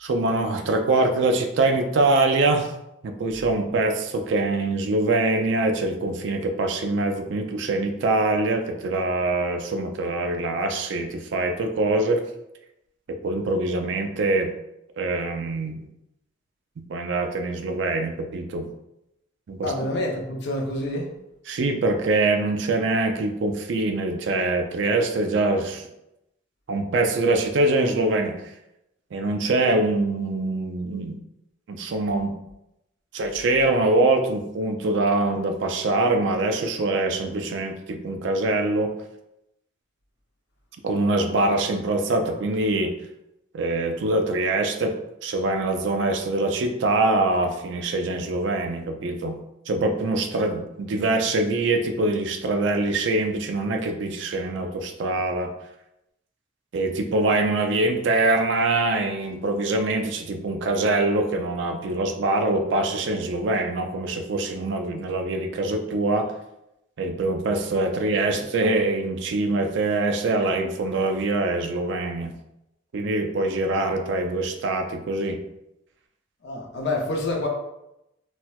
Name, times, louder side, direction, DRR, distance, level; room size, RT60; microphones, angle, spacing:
voice 1, 0.0-2.7 3.0-12.2 13.1-14.5 15.0-15.9 16.9-18.7 19.5-19.7 21.5-25.9 26.7-28.4 29.1-31.2 31.7-32.4 33.1-38.9 40.8-42.9 43.5-45.0 45.2-49.4 49.7-55.5 56.7-66.3 67.0-72.3 72.9-75.4, right 2 dB, 65° right, 5 dB, 0.4 m, -24 dB
voice 2, 19.6-21.1 76.4-77.5, left 1 dB, 60° left, 0 dB, 0.6 m, -27 dB
4.2 x 2.1 x 2.2 m, 0.87 s
head